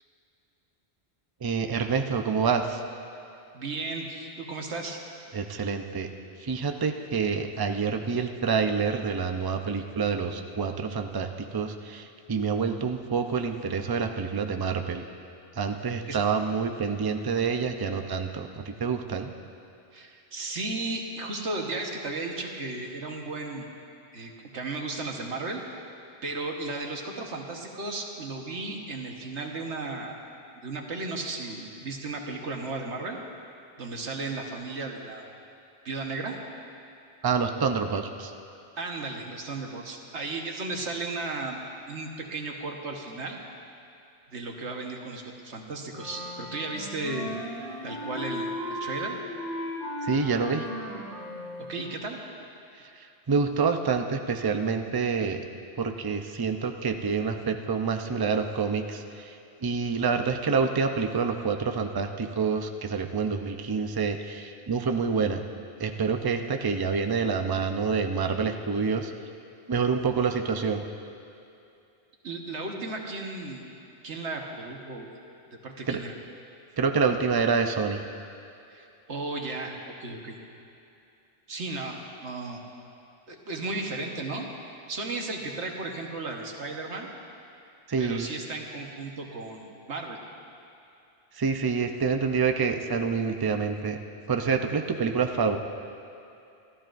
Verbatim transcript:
Eh, Ernesto, ¿cómo vas? Bien, ¿tú cómo estás? Excelente. Fíjate que ayer vi el tráiler de la nueva película de los Cuatro Fantásticos y me ha vuelto un poco el interés de las películas de Marvel. Antes Es- estaba muy pendiente de ellas, ya no tanto. ¿A ti te gustan? sí, justo ya ves que te había dicho que era un buen, eh, que a mí me gustan las de Marvel, pero la de los Cuatro Fantásticos lo vi en el final de una, de una peli, no sé si viste una película nueva de Marvel, donde sale la familia de la Viuda Negra. Ah, los Thunderbolts. Ándale, los Thunderbolts. Ahí es donde sale una, un pequeño corto al final de lo que va a venir con los Cuatro Fantásticos. Pero tú ya viste el, tal cual el, el trailer. Sí, ya lo vi. Ok, ¿y qué tal? Me gustó bastante, especialmente porque siento que tiene un aspecto más similar a los cómics. Y la verdad es que la última película, Los Cuatro Fantásticos, que salió como en dos mil quince, no fue muy buena. Espero que esta, que ya viene de la mano de Marvel Studios, mejore un poco la situación. L- La última, ¿quién, quién la produjo? ¿De parte de Cre- quién era? Creo que la última era de Sony. Oh, ya, ok, ok. Sí, no, no. eh, Es muy diferente, ¿no? Sony es el que trae, por ejemplo, la de Spider-Man, pero Sí, sí está en conjunto con Marvel. sí, sí, es- tengo entendido de que se han unido últimamente. Por cierto, ¿cuál es tu película favorita?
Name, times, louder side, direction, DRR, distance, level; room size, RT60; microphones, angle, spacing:
voice 1, 1.4-2.8 5.3-6.1 6.4-15.0 15.5-19.3 37.2-38.3 50.0-50.7 53.3-55.4 55.8-59.3 59.6-65.4 65.8-69.1 69.7-70.9 75.9-76.0 76.8-78.0 87.9-88.3 91.3-94.0 94.3-95.6, right 5 dB, 25° right, 5 dB, 0.5 m, -27 dB
voice 2, 3.5-5.0 16.1-16.2 19.9-23.6 24.1-25.6 26.2-30.2 30.6-33.2 33.8-35.3 35.8-36.4 38.8-43.4 44.3-47.3 47.8-49.2 51.7-52.2 72.2-73.6 74.0-75.1 75.6-76.1 78.7-79.7 80.0-80.4 81.5-82.6 83.3-84.5 84.9-87.1 88.0-90.2, right 3 dB, 75° right, 1 dB, 1.6 m, -35 dB
Wind instrument woodwind instrument, 45.9-51.8, equal, 35° left, 3.1 m, -36 dB
27.5 x 13.5 x 2.6 m, 2.6 s
omnidirectional pair, 1.2 m